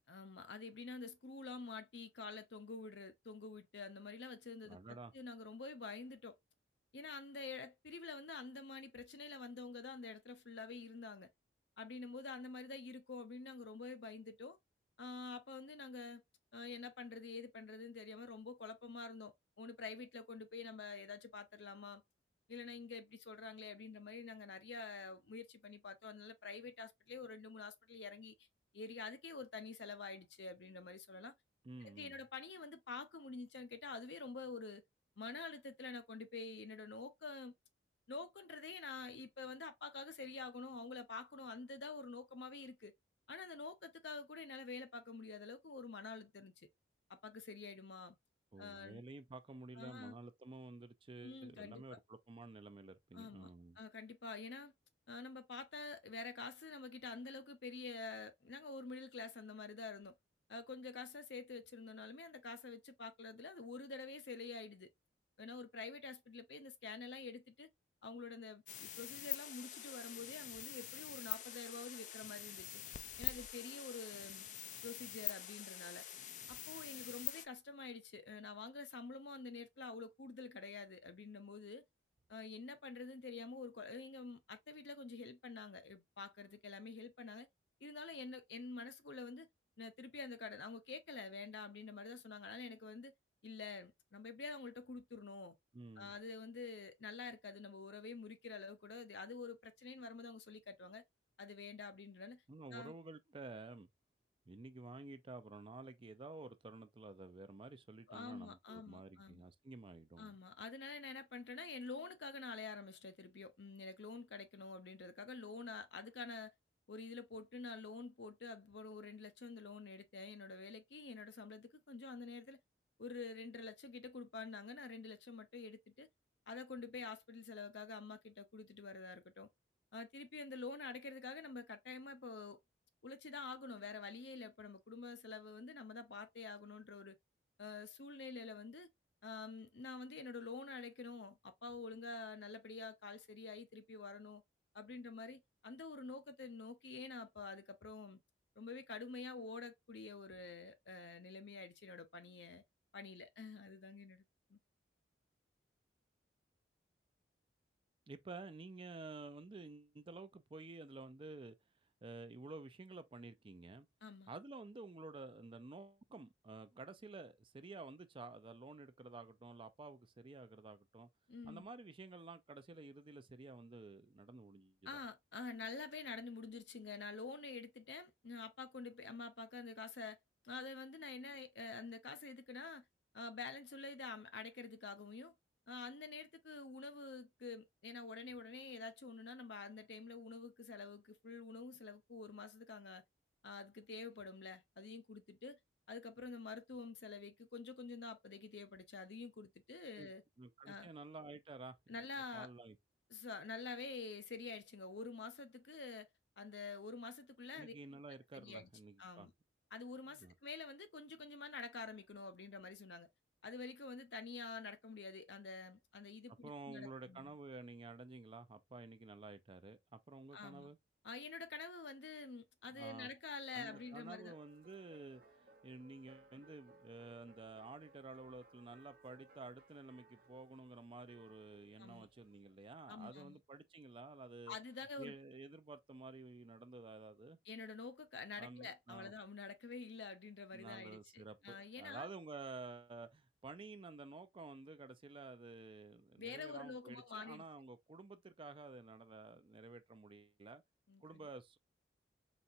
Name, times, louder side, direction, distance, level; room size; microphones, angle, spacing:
voice 1, 0.1-6.4 6.9-11.3 11.8-14.6 15.0-16.2 16.5-22.0 22.5-28.3 28.7-31.3 32.0-34.8 35.2-37.5 38.1-42.9 43.3-46.7 47.1-48.2 48.6-49.0 49.8-50.1 51.2-52.0 53.1-54.7 55.1-60.1 60.5-64.9 65.4-67.7 68.0-74.5 74.8-76.1 76.5-81.8 82.3-87.5 87.8-89.5 89.8-93.1 93.4-95.6 96.0-101.0 101.4-102.4 102.7-102.9 108.1-109.4 110.2-116.5 116.9-122.6 123.0-126.1 126.5-129.5 129.9-132.6 133.0-137.2 137.6-138.9 139.2-144.4 144.7-148.2 148.6-152.6 152.9-154.2 154.5-154.6 164.0-164.3 171.3-171.6 174.9-180.2 180.4-182.8 183.1-185.3 185.7-193.0 193.4-195.6 195.9-200.2 200.7-200.9 201.9-202.5 203.1-206.1 206.4-207.7 208.3-208.7 209.0-209.3 209.7-213.1 213.4-217.3 220.3-220.7 221.0-224.3 231.8-232.1 232.9-233.4 234.5-235.1 237.5-242.1 246.2-247.4 250.9-251.3, left 4 dB, 70° left, 0.7 m, -48 dB
voice 2, 4.7-5.1 31.6-32.2 48.5-53.8 95.7-96.1 102.5-103.9 104.5-110.4 158.1-161.6 162.0-163.9 164.3-171.1 171.5-175.0 200.0-200.1 200.4-201.9 202.3-202.8 207.5-209.3 210.1-210.3 216.3-220.8 222.7-223.1 223.5-234.6 235.0-237.4 238.4-239.1 240.5-250.6 251.0-251.6, right 3 dB, 30° right, 0.4 m, -52 dB
sound 1, 68.7-77.5, left 12 dB, 45° left, 0.4 m, -45 dB
sound 2, 223.5-232.6, right 3 dB, 50° right, 0.8 m, -65 dB
4.2 x 3.3 x 2.6 m
head